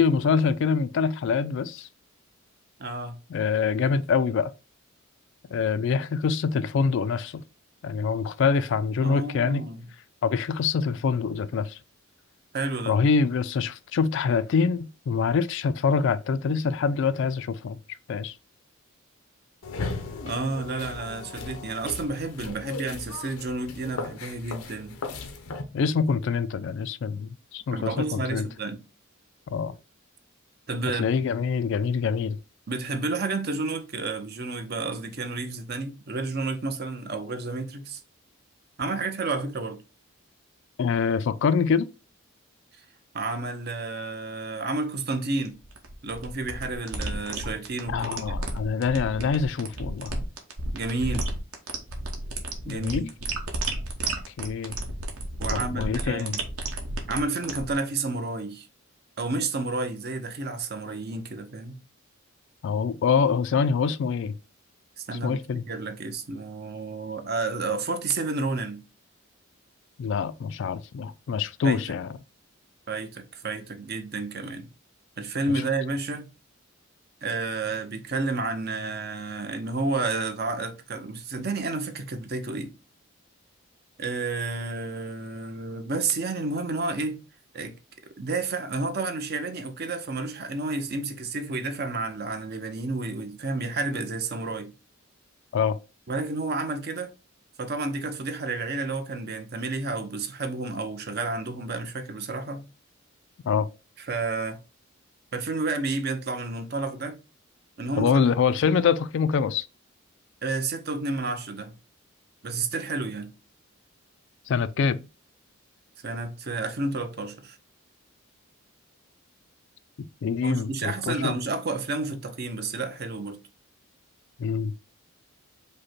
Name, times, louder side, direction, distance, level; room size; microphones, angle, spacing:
voice 1, 0.0-1.9 3.3-4.5 5.5-7.4 7.8-9.6 10.2-11.8 12.9-17.8 18.1-18.3 25.7-28.5 29.5-29.7 30.9-32.4 40.8-41.9 47.9-50.1 52.7-53.1 54.4-54.7 55.5-56.3 62.6-64.3 65.2-65.6 70.0-72.1 95.5-95.8 103.5-103.7 108.0-109.6 114.5-115.1 120.2-121.3 124.4-124.7, left 5 dB, 60° left, 0.3 m, -25 dB
voice 2, 2.8-3.2 9.0-9.8 12.5-13.0 20.2-25.0 27.7-28.8 30.7-31.1 32.7-38.0 38.8-39.8 43.1-45.6 46.0-48.4 50.7-51.3 52.6-53.1 55.4-56.4 57.1-58.7 59.2-61.8 65.0-65.4 65.7-68.8 71.6-71.8 72.9-74.7 75.2-76.3 77.2-82.7 84.0-87.2 87.5-87.7 88.2-94.7 96.1-97.1 97.6-102.7 104.0-104.6 105.3-107.2 107.8-108.2 110.4-111.8 112.4-113.3 116.0-117.6 120.4-123.4, right 3 dB, 50° right, 0.7 m, -31 dB
sound 1, 19.6-25.6, left 3 dB, 90° left, 0.7 m, -37 dB
sound 2, 45.4-57.8, right 2 dB, 85° right, 1.0 m, -32 dB
5.1 x 2.2 x 4.3 m
head